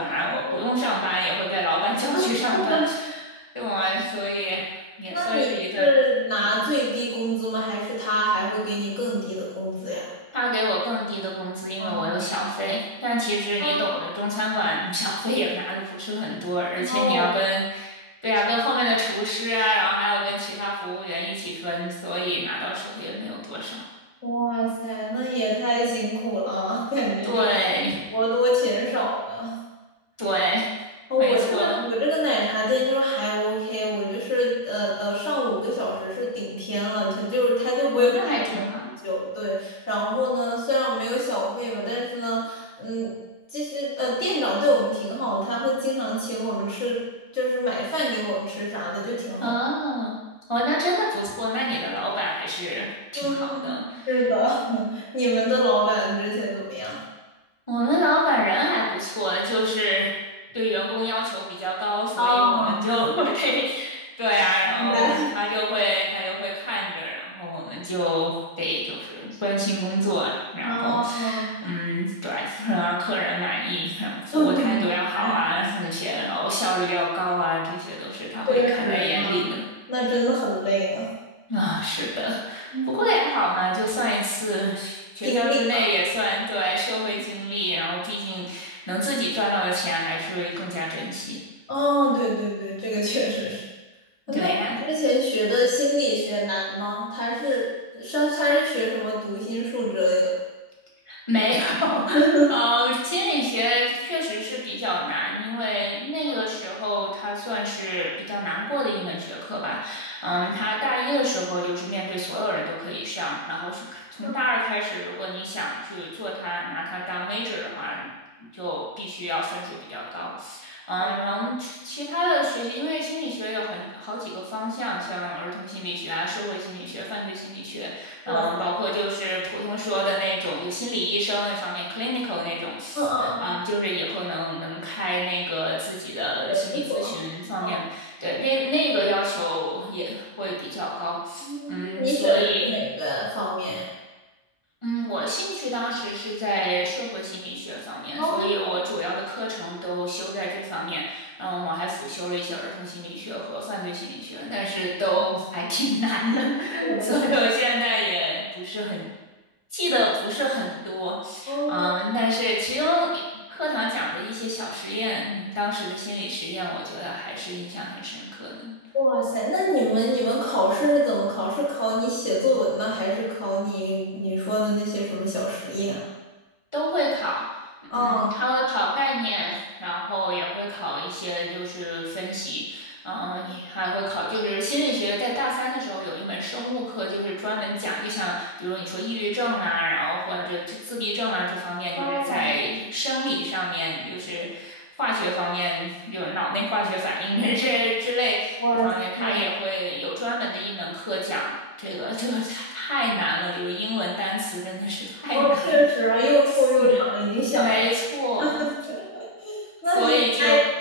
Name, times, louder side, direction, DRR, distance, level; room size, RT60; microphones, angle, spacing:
voice 1, 0.0-4.7 5.0-5.9 6.5-6.7 10.3-23.8 27.2-28.0 30.2-30.7 31.1-31.9 37.9-38.9 49.4-50.2 50.5-52.9 53.1-54.1 57.7-60.1 60.5-79.6 81.5-91.4 94.3-94.8 101.1-118.1 118.5-142.7 144.8-159.1 159.7-163.2 163.5-168.7 176.7-177.6 177.9-201.5 201.8-205.8 206.7-207.0 207.6-208.7 209.9-210.6, equal, 25° left, -4 dB, 1.7 m, -27 dB
voice 2, 2.5-2.9 5.1-5.5 5.8-10.1 11.8-12.5 13.6-14.0 16.9-17.3 24.2-27.4 27.8-29.6 31.1-38.2 38.5-38.6 39.0-43.1 43.5-47.0 47.3-49.5 53.2-57.0 62.2-62.8 64.8-65.3 70.6-71.5 74.3-74.8 75.1-75.3 78.5-79.4 79.9-81.1 82.7-83.1 85.2-85.8 91.7-93.6 94.3-94.5 94.8-97.6 97.9-100.4 102.1-102.5 106.3-106.5 114.2-114.4 121.0-121.4 128.3-128.5 132.9-133.5 136.5-137.1 137.6-137.7 141.4-143.9 148.2-148.5 156.8-157.3 161.5-161.9 168.9-176.0 177.9-178.3 183.4-183.6 192.0-192.5 198.6-199.4 205.3-207.7 208.4-210.6, equal, 65° left, -7 dB, 2.5 m, -24 dB
9.2 x 5.2 x 3.0 m, 1.1 s
omnidirectional pair, 1.3 m